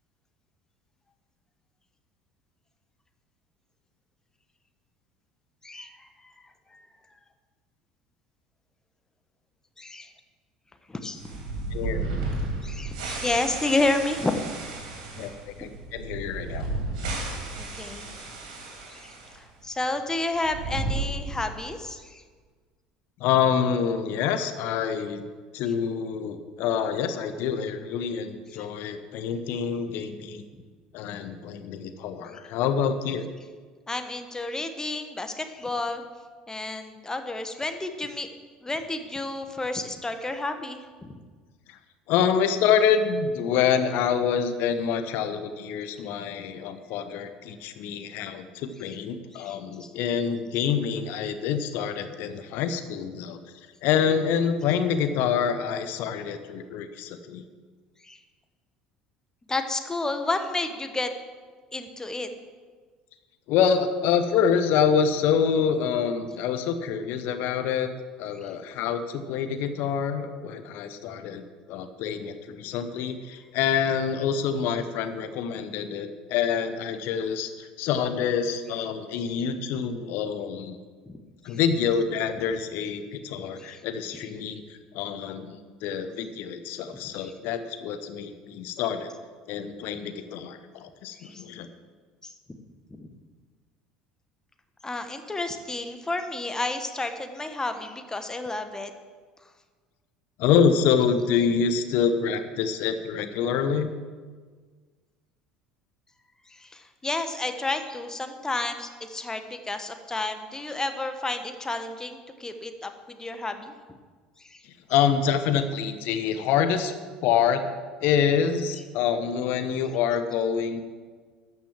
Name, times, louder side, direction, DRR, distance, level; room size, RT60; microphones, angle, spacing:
voice 1, 5.6-6.3 6.7-6.8 9.8-10.1 10.9-11.5 12.6-14.6 17.5-18.3 18.9-22.2 33.9-36.0 36.5-38.3 38.6-41.1 49.4-49.9 58.0-58.2 59.5-61.1 61.7-62.3 81.1-81.2 81.4-81.6 83.6-83.8 87.0-87.1 91.2-91.4 92.2-92.3 92.9-93.1 94.8-98.9 106.5-113.7 114.4-114.6, left 2 dB, 15° left, 7 dB, 1.3 m, -31 dB
sound 1, 11.2-19.4 19.6-19.7 20.3-21.7, right 2 dB, 65° right, 3.1 m, -33 dB
voice 2, 11.7-12.2 15.2-16.7 23.2-25.3 25.5-30.4 30.9-33.3 41.7-41.8 42.1-53.4 53.8-57.4 63.5-67.9 68.2-71.4 71.7-80.8 81.4-89.1 89.5-91.7 100.4-103.9 114.6-116.9 117.2-117.6 118.0-120.8, left 7 dB, 55° left, 9 dB, 1.1 m, -26 dB
13.5 x 6.1 x 7.5 m, 1.5 s
figure-of-eight pair, 65°, 4 cm